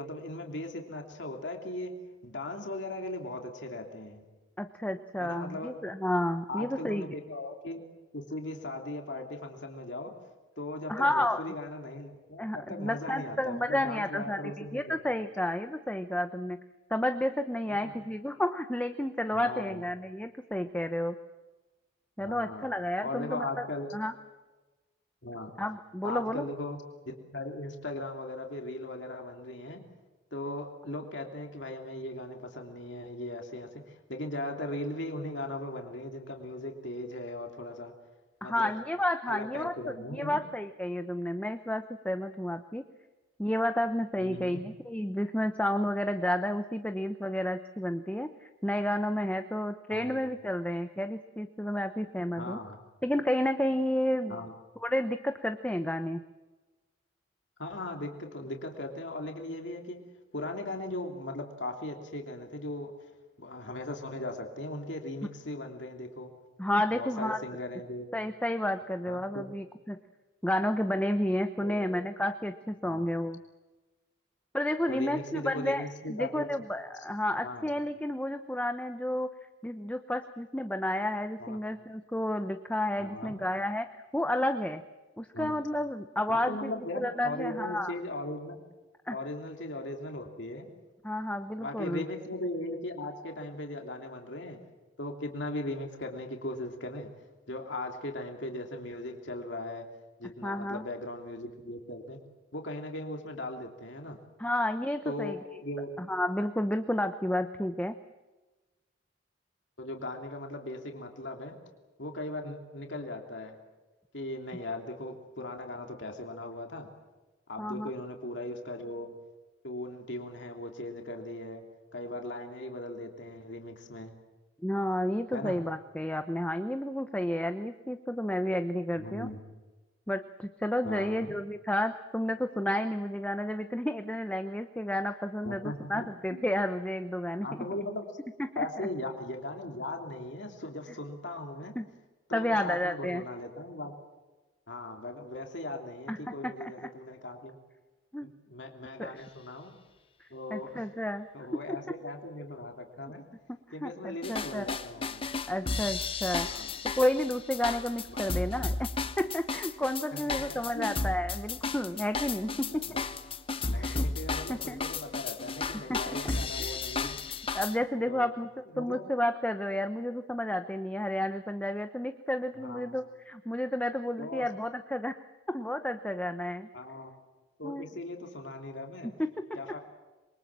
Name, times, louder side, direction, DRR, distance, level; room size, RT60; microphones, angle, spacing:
voice 1, 0.0-1.9 2.2-4.2 5.2-5.8 6.5-7.8 8.1-10.1 10.6-15.0 17.7-18.0 19.3-19.8 22.2-22.7 23.0-23.9 25.2-25.5 26.0-26.8 27.1-29.8 30.3-37.9 38.4-38.7 39.3-40.4 44.2-44.7 49.9-50.2 52.4-52.8 54.3-54.5 57.6-60.0 60.3-62.9 63.4-66.3 66.9-68.1 69.1-69.4 71.6-71.9 72.8-73.1 74.9-76.5 77.4-77.7 81.4-81.6 83.0-83.4 85.3-85.5 86.3-88.6 89.1-90.7 91.6-94.6 95.0-97.1 97.5-99.9 100.2-102.2 102.5-104.2 105.0-105.9 109.8-111.6 112.0-113.6 114.1-116.9 117.5-119.1 119.6-121.6 121.9-124.1 125.3-125.6 128.9-129.4 130.8-131.3 135.4-136.4 137.4-138.1 138.5-141.7 142.3-143.9 144.7-147.5 148.2-149.7 150.3-150.9 151.3-153.2 153.7-155.2 156.4-156.8 158.1-158.3 160.1-161.0 162.5-163.1 163.6-167.2 168.1-168.3 168.7-169.1 172.6-172.9 174.2-174.4 176.7-177.1 177.6-179.1 179.5-179.8, left 1 dB, 60° left, 3 dB, 3.0 m, -38 dB
voice 2, 4.6-7.1 10.9-11.4 12.4-16.6 16.9-21.2 22.2-23.4 23.9-24.1 25.6-26.4 38.4-42.8 43.4-52.6 53.0-54.4 54.8-56.2 66.6-67.4 68.1-70.0 70.4-73.4 74.5-79.3 79.6-83.9 84.1-84.8 85.2-86.7 86.9-87.9 89.1-89.2 91.0-92.0 100.4-100.8 104.4-105.4 106.0-107.9 117.6-117.9 124.6-129.3 130.1-137.5 138.4-138.9 141.8-141.9 142.3-143.2 146.1-146.2 146.4-146.9 148.1-148.3 149.0-149.1 150.5-151.3 151.7-151.8 153.8-154.7 155.5-156.5 156.9-158.9 159.2-162.8 163.8-164.1 164.5-164.8 165.9-166.3 166.6-166.8 167.5-175.2 175.5-176.7 177.6-177.9 179.2-179.3, left 1 dB, 5° left, 7 dB, 0.8 m, -31 dB
sound 1, 154.2-167.8, left 4 dB, 30° left, 1.0 m, -34 dB
27.5 x 23.0 x 7.5 m, 1.2 s
head